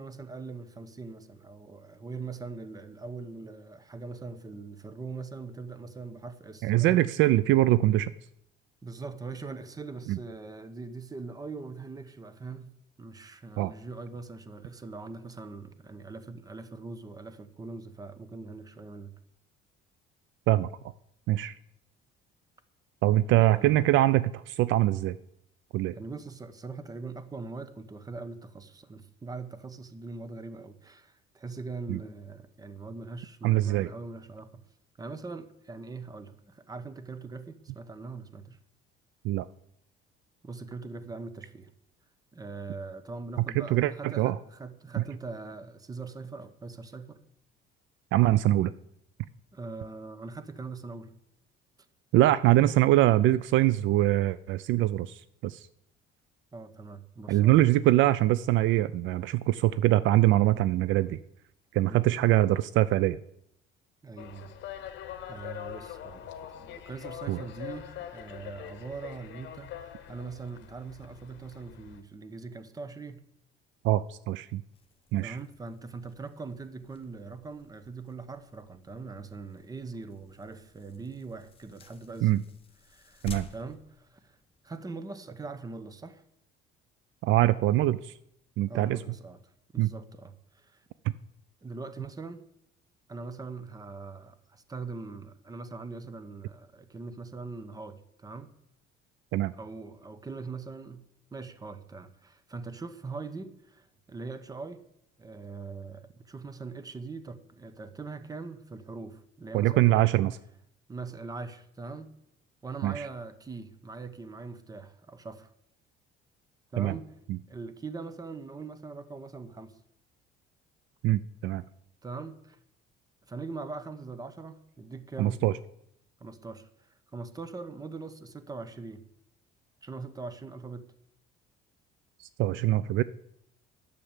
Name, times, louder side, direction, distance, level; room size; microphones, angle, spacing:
voice 1, 0.0-7.0 8.8-19.1 23.3-23.8 25.9-34.6 35.0-38.6 40.4-41.7 42.3-47.2 49.5-51.1 56.5-57.6 61.8-62.1 64.0-64.5 65.3-73.2 75.2-82.4 82.8-84.4 84.6-86.2 88.7-90.8 91.6-92.4 93.1-98.5 99.6-104.8 105.2-110.1 110.9-112.1 112.6-115.5 116.7-117.0 117.5-119.8 122.0-122.6 123.3-125.4 126.2-129.0 129.8-130.9, right 4 dB, 20° right, 0.9 m, -42 dB
voice 2, 6.6-8.1 10.1-10.2 13.6-13.7 20.5-20.7 21.3-21.5 23.0-25.2 25.7-25.9 31.9-32.0 33.4-33.9 39.2-39.5 43.6-44.4 48.1-48.7 52.1-55.6 57.3-61.2 61.7-63.2 67.3-67.4 73.8-74.6 75.1-75.4 82.2-82.4 83.2-83.5 87.2-88.1 88.6-89.0 89.8-89.9 91.1-91.2 99.3-99.5 109.5-110.3 112.8-113.1 116.8-117.0 117.3-117.4 121.0-121.6 125.2-125.5 132.2-133.0, right 15 dB, 65° right, 0.4 m, -23 dB
Zagreb Train Station Announcement, 64.2-72.0, left 11 dB, 60° left, 1.2 m, -43 dB
sound 1, 74.7-84.8, left 5 dB, 25° left, 1.1 m, -52 dB
10.0 x 6.8 x 8.9 m
cardioid pair, 130°, 21 cm